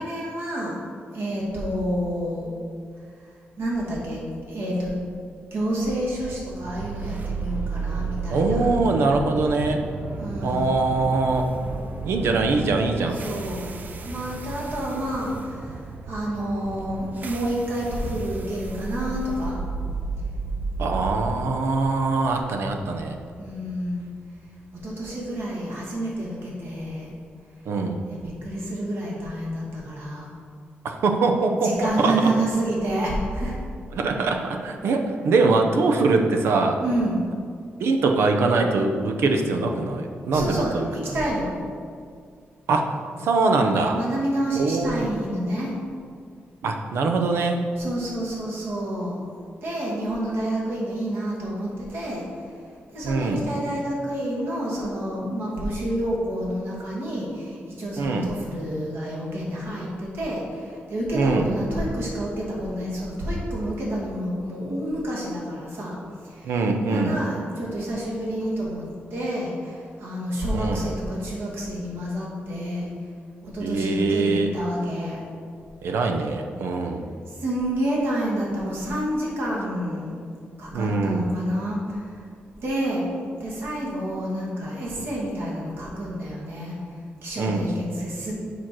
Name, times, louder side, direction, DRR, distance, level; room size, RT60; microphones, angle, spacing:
voice 1, 0.0-2.6 3.6-4.9 5.5-8.7 10.2-10.7 13.1-15.8 16.0-19.6 23.4-24.0 24.8-27.1 28.1-30.3 31.6-33.5 36.8-37.3 40.3-41.5 43.9-45.7 47.7-49.3 49.6-52.3 52.9-66.0 66.2-72.9 73.4-75.2 77.3-80.2 80.6-82.1 82.6-86.8 87.2-88.3, right 1 dB, 65° right, -4 dB, 2.1 m, -29 dB
sound 1, 6.6-24.7, right 3 dB, 45° right, 0.5 m, -33 dB
voice 2, 8.3-9.8 10.4-11.5 12.0-13.2 20.8-23.1 27.7-28.0 30.8-32.3 33.9-36.8 37.8-40.9 42.7-42.9 43.2-44.0 44.6-45.1 46.6-47.6 53.0-53.5 58.0-58.3 61.1-61.5 66.4-67.2 70.5-70.9 73.6-74.5 75.8-77.0 80.7-81.2 87.4-87.7, right 3 dB, 90° right, 4 dB, 0.7 m, -23 dB
6.9 x 4.6 x 6.1 m, 2.2 s
wide cardioid pair, 175°, 4 cm